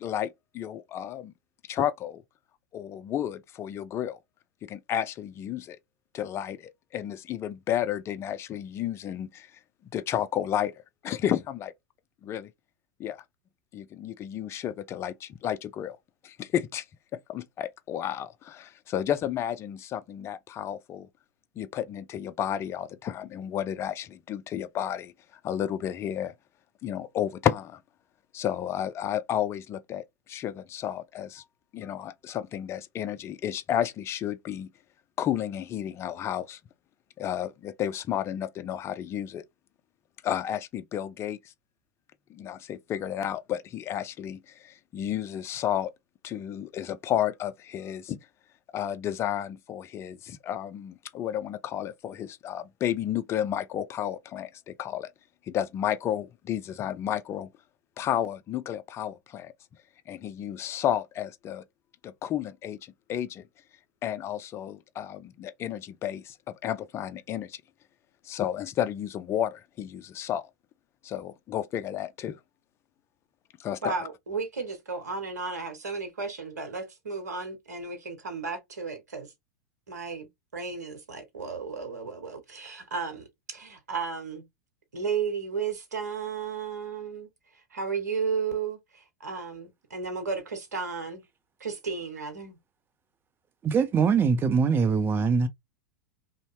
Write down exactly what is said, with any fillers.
light your um, charcoal or wood for your grill. You can actually use it to light it, and it's even better than actually using the charcoal lighter. I'm like, really? Yeah, you can you can use sugar to light light your grill. I'm like, wow. So just imagine something that powerful you're putting into your body all the time, and what it actually do to your body a little bit here, you know, over time. So I, I always looked at sugar and salt as, you know, something that's energy. It actually should be cooling and heating our house. Uh, if they were smart enough to know how to use it. Uh, actually, Bill Gates, not say figured it out, but he actually uses salt to as a part of his uh, design for his um, what I want to call it for his uh, baby nuclear micro power plants. They call it. He does micro. He designed micro power nuclear power plants, and he used salt as the the coolant agent agent, and also um, the energy base of amplifying the energy. So instead of using water, he uses salt. So go figure that too. So I'll stop. Wow, we could just go on and on. I have so many questions, but let's move on and we can come back to it because my brain is like, whoa, whoa, whoa, whoa, whoa. Um, um, Lady Wisdom, how are you? Um, and then we'll go to Kristan, Christine, rather. Good morning. Good morning, everyone.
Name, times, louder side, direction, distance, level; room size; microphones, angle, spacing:
voice 1, 0.0-1.3 1.7-2.2 2.7-4.2 4.6-5.8 6.1-9.5 9.9-10.7 11.0-11.7 12.2-12.5 13.0-13.2 13.7-16.0 16.2-16.8 17.1-21.1 21.6-25.1 25.4-26.3 26.8-27.8 28.3-31.4 31.7-34.7 35.2-36.6 37.2-39.4 40.2-41.5 42.3-45.9 46.2-48.2 48.7-55.1 55.5-57.5 58.0-59.5 60.1-61.6 62.0-63.4 64.0-67.6 68.2-70.5 71.0-72.4 73.6-73.9, left 10 dB, 30° left, 0.4 m, -32 dB
voice 2, 73.8-79.3 79.9-84.5 84.9-87.3 87.7-91.2 91.6-92.6, right 5 dB, 80° right, 0.9 m, -34 dB
voice 3, 93.6-95.5, right 5 dB, 25° right, 0.6 m, -23 dB
2.7 x 2.1 x 3.1 m
hypercardioid pair, 95°, 9 cm